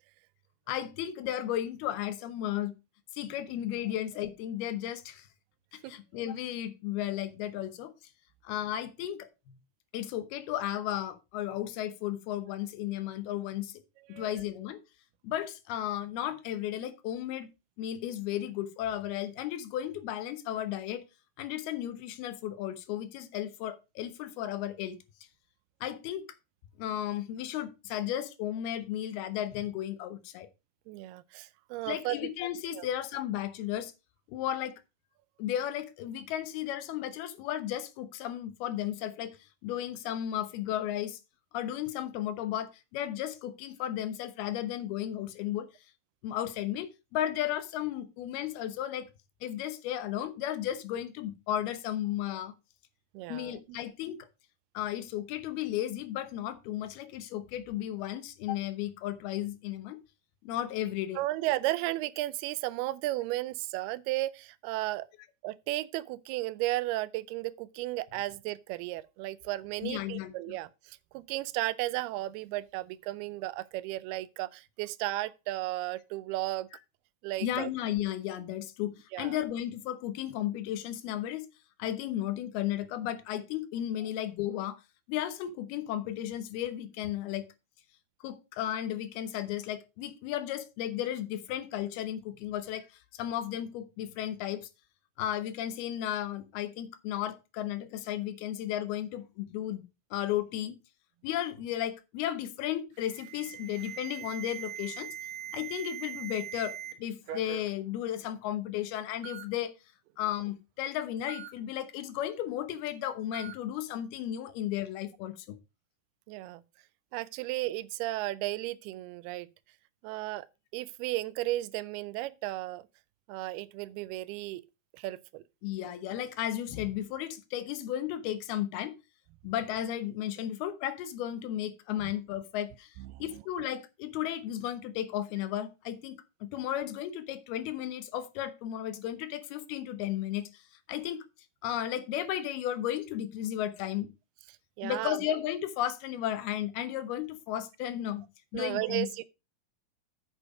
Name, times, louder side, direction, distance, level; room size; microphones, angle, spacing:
voice 1, 0.7-2.7 3.1-5.3 5.7-7.9 8.4-9.6 9.9-13.8 14.1-14.8 15.2-17.5 17.8-21.1 21.4-25.0 25.8-26.3 26.8-30.5 31.9-33.9 34.3-34.8 35.4-41.2 41.5-45.7 46.2-49.1 49.4-52.5 53.3-54.2 54.7-60.0 60.4-61.2 69.8-70.3 77.4-81.5 81.8-84.8 85.1-87.5 88.2-94.7 95.2-99.8 100.1-100.8 101.2-105.1 105.5-109.7 110.2-115.6 125.6-129.0 129.4-141.2 141.6-144.1 144.8-148.2 148.5-149.1, left 12 dB, 80° left, 2.9 m, -34 dB
voice 2, 30.9-32.3 32.7-32.9 53.1-53.8 61.2-65.1 65.4-76.7 77.2-77.7 79.1-79.4 116.3-116.6 117.1-119.5 120.0-120.5 120.7-122.9 123.3-124.7 124.9-125.4 132.0-132.1 133.0-133.2 144.8-145.2 148.5-149.3, right 17 dB, 85° right, 2.6 m, -34 dB
Alarm, 103.0-106.9 107.3-107.7 108.5-108.6 109.2-109.4 111.3-111.5 113.3-113.5, right 11 dB, 55° right, 2.1 m, -41 dB
8.4 x 6.5 x 4.9 m
omnidirectional pair, 4.4 m